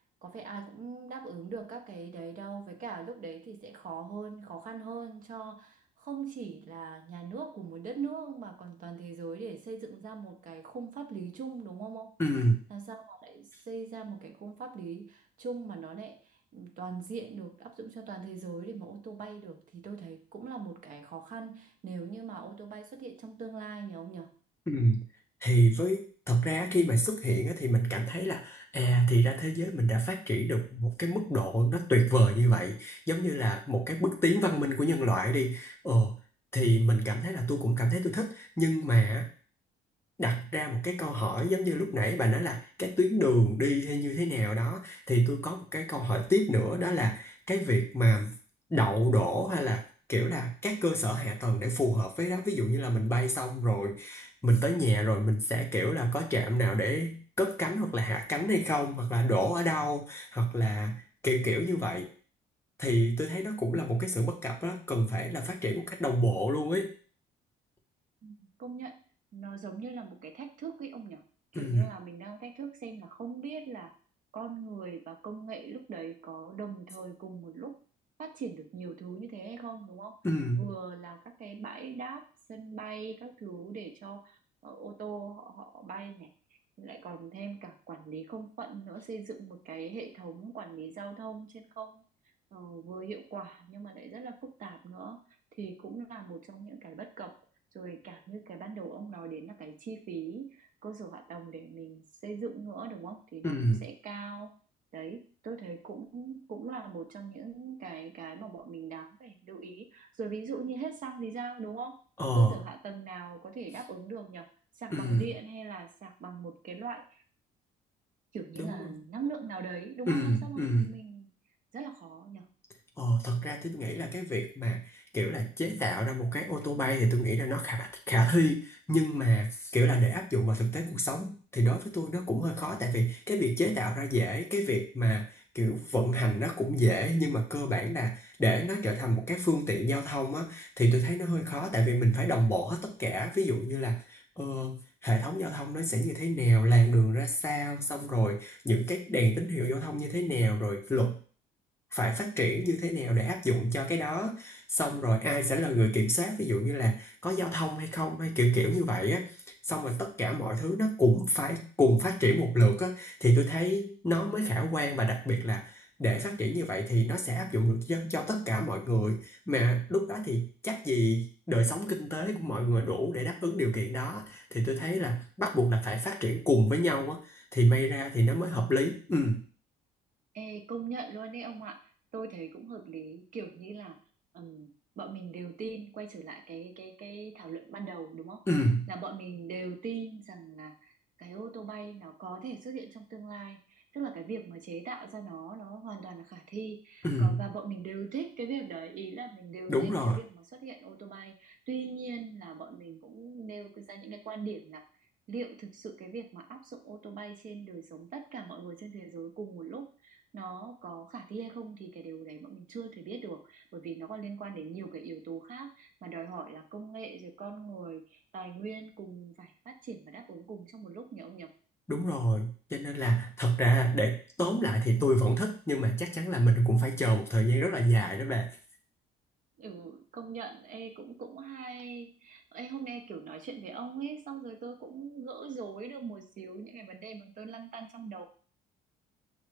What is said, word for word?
có phải ai cũng đáp ứng được các cái đấy đâu, với cả lúc đấy thì sẽ khó hơn, khó khăn hơn cho không chỉ là nhà nước của một đất nước mà còn toàn thế giới để xây dựng ra một cái khung pháp lý chung, đúng không không? Ừm, Làm sao mà lại xây ra một cái khung pháp lý chung mà nó lại toàn diện được áp dụng cho toàn thế giới để mà ô tô bay được, thì tôi thấy cũng là một cái khó khăn nếu như mà ô tô bay xuất hiện trong tương lai nhỉ ông nhỉ? ừm. Thì với thật ra khi mà xuất hiện á, thì mình cảm thấy là à thì ra thế giới mình đã phát triển được một cái mức độ nó tuyệt vời như vậy, giống như là một cái bước tiến văn minh của nhân loại đi. Ờ, thì mình cảm thấy là tôi cũng cảm thấy tôi thích, nhưng mà đặt ra một cái câu hỏi giống như lúc nãy bà nói là cái tuyến đường đi hay như thế nào đó, thì tôi có một cái câu hỏi tiếp nữa, đó là cái việc mà đậu đổ hay là kiểu là các cơ sở hạ tầng để phù hợp với đó, ví dụ như là mình bay xong rồi mình tới nhà rồi mình sẽ kiểu là có trạm nào để cất cánh hoặc là hạ cánh hay không, hoặc là đổ ở đâu, hoặc là kiểu kiểu như vậy, thì tôi thấy nó cũng là một cái sự bất cập đó, cần phải là phát triển một cách đồng bộ luôn ấy. Công nhận nó giống như là một cái thách thức ấy ông nhỉ, Ừ. kiểu như là mình đang thách thức xem là không biết là con người và công nghệ lúc đấy có đồng thời cùng một lúc phát triển được nhiều thứ như thế hay không, đúng không? Ừ. Vừa là các cái bãi đáp sân bay các thứ để cho ờ, ô tô họ, họ bay này, lại còn thêm cả quản lý không phận nữa, xây dựng một cái hệ thống quản lý giao thông trên không ờ, vừa hiệu quả nhưng mà lại rất là phức tạp nữa, thì cũng là một trong những cái bất cập. Rồi cả như cái ban đầu ông nói đến là cái chi phí cơ sở hạ tầng để mình xây dựng nữa, đúng không, thì Ừ. nó cũng sẽ cao. Đấy, tôi thấy cũng cũng là một trong những cái cái mà bọn mình đáng phải lưu ý. Rồi ví dụ như hết xăng thì sao, đúng không? Cơ Ờ. sở hạ tầng nào có thể đáp ứng được nhỉ? Sạc Ừ. bằng điện hay là sạc bằng một cái loại kiểu như Đúng là rồi. năng lượng nào đấy, đúng Ừ. không? Làm sao mà Ừ. mình mình rất là khó nhỉ? Ờ, thật ra tôi nghĩ là cái việc mà kiểu là chế tạo ra một cái ô tô bay thì tôi nghĩ là nó khả khả thi, nhưng mà kiểu là để áp dụng vào thực tế cuộc sống thì đối với tôi nó cũng hơi khó, tại vì cái việc chế tạo ra dễ, cái việc mà kiểu vận hành nó cũng dễ, nhưng mà cơ bản là để nó trở thành một cái phương tiện giao thông á thì tôi thấy nó hơi khó, tại vì mình phải đồng bộ hết tất cả, ví dụ như là ờ, hệ thống giao thông nó sẽ như thế nào, làn đường ra sao, xong rồi những cái đèn tín hiệu giao thông như thế nào, rồi luật phải phát triển như thế nào để áp dụng cho cái đó, xong rồi ai sẽ là người kiểm soát, ví dụ như là có giao thông hay không, hay kiểu kiểu như vậy á, xong rồi tất cả mọi thứ nó cũng phải cùng phát triển một lượt á, thì tôi thấy nó mới khả quan, và đặc biệt là để phát triển như vậy thì nó sẽ áp dụng được cho, cho tất cả mọi người, mà lúc đó thì chắc gì đời sống kinh tế của mọi người đủ để đáp ứng điều kiện đó, thì tôi thấy là bắt buộc là phải phát triển cùng với nhau á, thì may ra thì nó mới hợp lý. Ừ. Ê, công nhận luôn đấy ông ạ. Tôi thấy cũng hợp lý, kiểu như là ừm, bọn mình đều tin, quay trở lại cái cái cái thảo luận ban đầu đúng không? Ừ. Là bọn mình đều tin rằng là cái ô tô bay nó có thể xuất hiện trong tương lai, tức là cái việc mà chế tạo ra nó nó hoàn toàn là khả thi. Ừ. Còn và bọn mình đều thích cái việc đấy, ý là mình đều Đúng thích cái rồi. việc mà xuất hiện ô tô bay. Tuy nhiên là bọn mình cũng nêu ra những cái quan điểm là liệu thực sự cái việc mà áp dụng ô tô bay trên đời sống tất cả mọi người trên thế giới cùng một lúc nó có khả thi hay không, thì cái điều đấy bọn mình chưa thể biết được, bởi vì nó còn liên quan đến nhiều cái yếu tố khác mà đòi hỏi là công nghệ rồi con người tài nguyên cùng phải phát triển và đáp ứng cùng trong một lúc nhỉ ông nhỉ? Đúng rồi, cho nên là thật ra để tóm lại thì tôi vẫn thích, nhưng mà chắc chắn là mình cũng phải chờ một thời gian rất là dài đó bạn. Ừ, công nhận. Ê, cũng cũng hay. Ê, hôm nay kiểu nói chuyện với ông ấy xong rồi tôi cũng gỡ rối được một xíu những cái vấn đề mà tôi lăn tăn trong đầu.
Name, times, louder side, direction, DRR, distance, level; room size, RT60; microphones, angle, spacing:
voice 1, 0.2-12.2 12.7-24.3 68.2-69.0 69.3-71.2 71.5-73.9 74.3-77.7 78.2-80.1 80.5-82.2 82.5-86.3 86.8-92.0 92.5-95.2 95.6-97.4 97.7-104.5 104.9-112.0 112.3-114.5 114.8-117.2 118.3-121.3 121.7-122.5 178.4-178.9 180.3-181.8 182.1-184.0 184.3-188.4 188.9-204.8 205.3-221.5 229.6-238.3, right 5 dB, 50° right, 5 dB, 0.7 m, -41 dB
voice 2, 12.2-12.6 24.7-25.1 25.4-36.2 36.5-39.3 40.2-48.4 48.7-49.8 50.1-62.1 62.8-66.9 71.5-71.9 80.2-80.7 103.4-103.8 112.2-112.6 114.9-115.3 118.6-119.0 120.1-121.0 123.0-151.2 151.9-159.4 159.6-179.4 188.5-188.9 197.0-197.5 199.7-200.2 221.9-228.5, right 1 dB, 15° left, 3 dB, 0.6 m, -28 dB
5.8 x 2.0 x 3.2 m, 0.42 s
cardioid pair, 110°, 17 cm